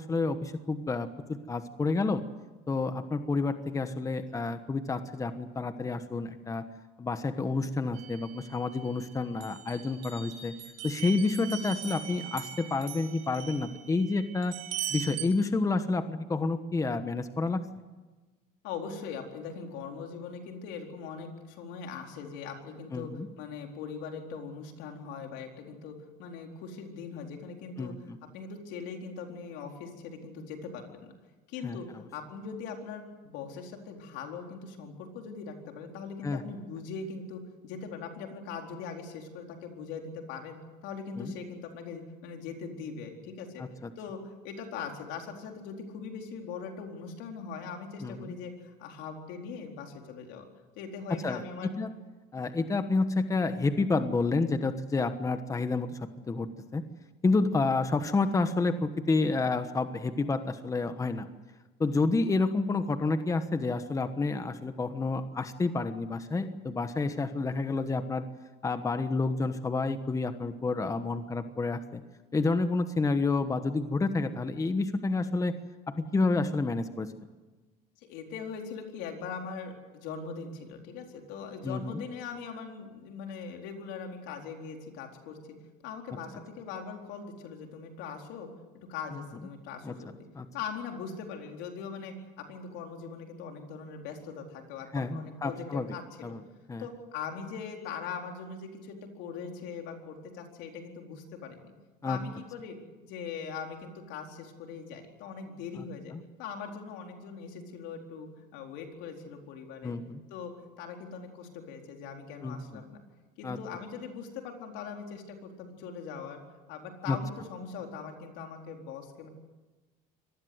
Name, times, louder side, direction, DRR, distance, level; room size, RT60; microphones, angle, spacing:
voice 1, 0.0-2.2 2.7-6.6 7.0-10.5 10.8-14.6 14.9-17.6 22.9-23.3 27.8-28.2 31.6-32.0 36.2-36.4 41.2-41.3 43.6-43.7 48.0-48.3 51.2-51.4 51.8-51.9 52.3-56.5 56.7-56.8 57.2-61.3 61.8-68.2 68.6-72.0 72.3-75.6 75.9-77.1 81.6-82.0 89.8-89.9 90.4-90.5 94.9-95.9 96.2-96.4 96.7-96.8 102.0-102.2 105.8-105.9 106.1-106.2 109.8-110.2 112.4-112.6 113.4-113.6 117.1-117.2, left 3 dB, 15° left, 9 dB, 1.2 m, -29 dB
sound 1, 7.9-9.0 9.4-15.2, right 11 dB, 75° right, 3.8 m, -40 dB
voice 2, 18.6-31.1 31.5-43.6 44.0-50.4 50.7-51.7 52.6-52.9 78.0-85.6 85.8-88.5 88.9-90.2 90.5-96.4 96.8-101.7 102.0-102.8 103.0-109.9 110.3-110.5 110.8-113.0 113.4-116.4 116.7-119.3, left 5 dB, 80° left, 3 dB, 4.3 m, -41 dB
25.0 x 19.0 x 8.0 m, 1.2 s
cardioid pair, 120°, 18 cm